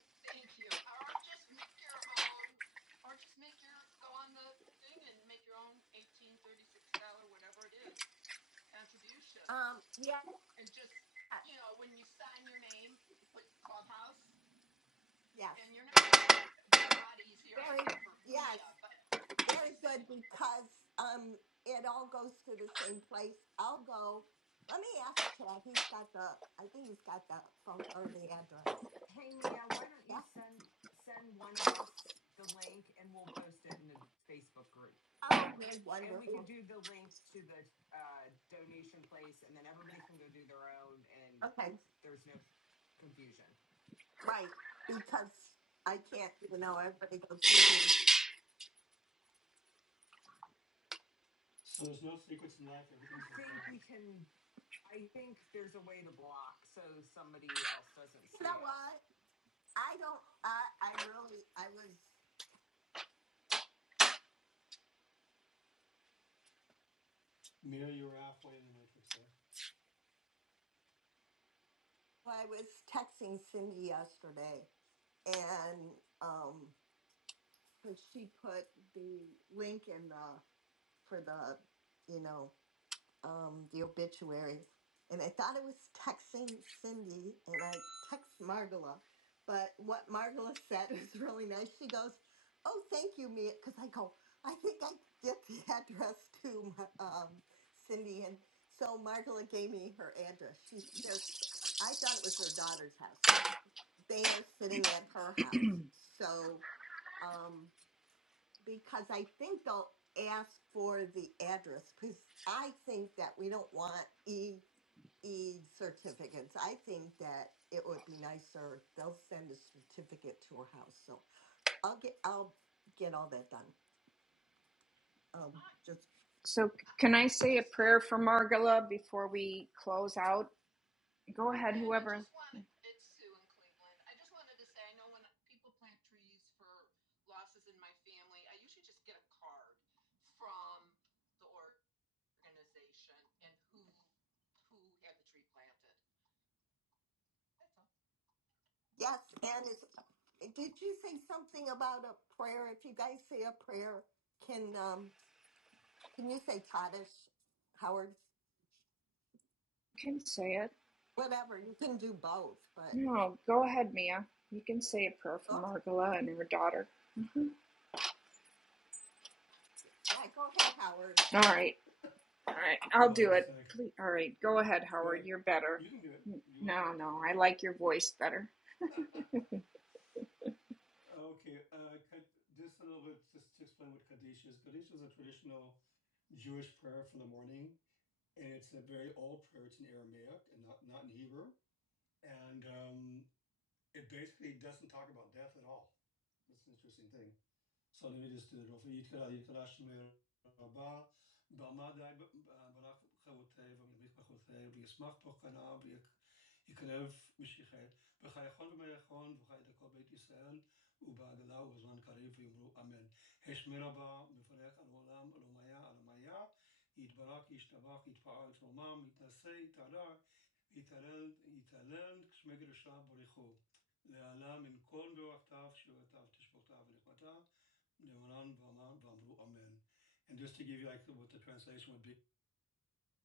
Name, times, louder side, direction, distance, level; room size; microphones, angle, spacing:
voice 1, 0.2-2.6 3.0-4.5 4.8-8.1 8.7-9.5 10.6-11.1 11.4-13.0 13.3-15.1 15.5-16.0 16.8-19.0 19.4-20.1 125.5-125.7 127.0-127.9 131.7-136.9 137.3-141.0 141.4-141.8 142.4-144.1 144.5-145.9 147.6-147.9 148.9-149.0 169.5-169.6, right 4 dB, 85° right, 2.3 m, -57 dB
voice 2, 9.5-10.2 11.3-11.5 15.3-15.6 17.6-17.9 18.3-18.6 19.5-20.7 21.0-24.3 24.7-28.7 30.1-30.2 35.2-36.4 41.4-41.8 44.2-44.5 44.8-45.3 45.9-47.8 58.4-59.0 59.8-62.0 72.2-74.7 75.3-76.7 77.8-80.4 81.1-81.6 82.1-82.5 83.2-84.7 85.1-89.0 89.5-92.2 92.6-94.1 94.4-98.4 98.7-101.2 101.8-103.2 104.1-105.5 106.2-106.6 107.2-107.7 108.7-109.9 110.2-112.2 112.5-114.6 115.2-121.5 121.8-122.5 123.0-123.7 125.3-126.0 149.0-150.0 150.4-154.0 154.4-155.1 156.2-157.3 157.7-158.1 161.2-163.0 165.5-165.7 170.1-171.2, right 5 dB, 50° right, 1.1 m, -43 dB
voice 3, 15.9-17.0 17.9-18.0 19.4-19.5 22.7-22.9 25.2-25.3 25.7-25.9 27.8-28.1 28.7-28.8 29.4-29.8 31.6-31.8 35.3-35.5 44.2-44.3 47.4-48.4 57.5-57.8 62.9-63.1 63.5-63.7 64.0-64.2 69.6-69.7 87.5-88.1 100.8-102.8 103.2-103.6 104.2-104.4 104.7-105.0 105.4-105.9 106.6-107.3 121.7-121.8 126.4-126.7 127.0-130.5 131.4-132.2 160.0-160.7 162.9-164.3 164.5-166.9 167.2-167.5 167.9-168.1 170.0-170.2 170.6-170.7 171.2-171.7 172.5-173.4 173.7-175.8 176.3-178.5 178.8-179.6 180.2-180.5, right 2 dB, ahead, 0.4 m, -33 dB
voice 4, 29.1-31.9 32.4-34.9 35.3-35.6 36.0-41.5 42.0-42.4 43.0-43.5 53.1-54.3 54.8-58.7, left 5 dB, 60° left, 1.5 m, -54 dB
voice 5, 51.6-53.6 67.6-69.3 172.0-172.2 172.4-172.7 173.0-173.7 175.0-175.3 175.8-177.5 178.8-179.5 179.9-180.2 181.0-186.0 186.3-187.7 188.4-191.5 192.2-193.2 193.9-195.9 196.5-197.3 197.9-200.1 200.4-223.6 224.0-232.1, left 4 dB, 85° left, 4.4 m, -54 dB
9.3 x 4.5 x 3.4 m
cardioid pair, 55°, 36 cm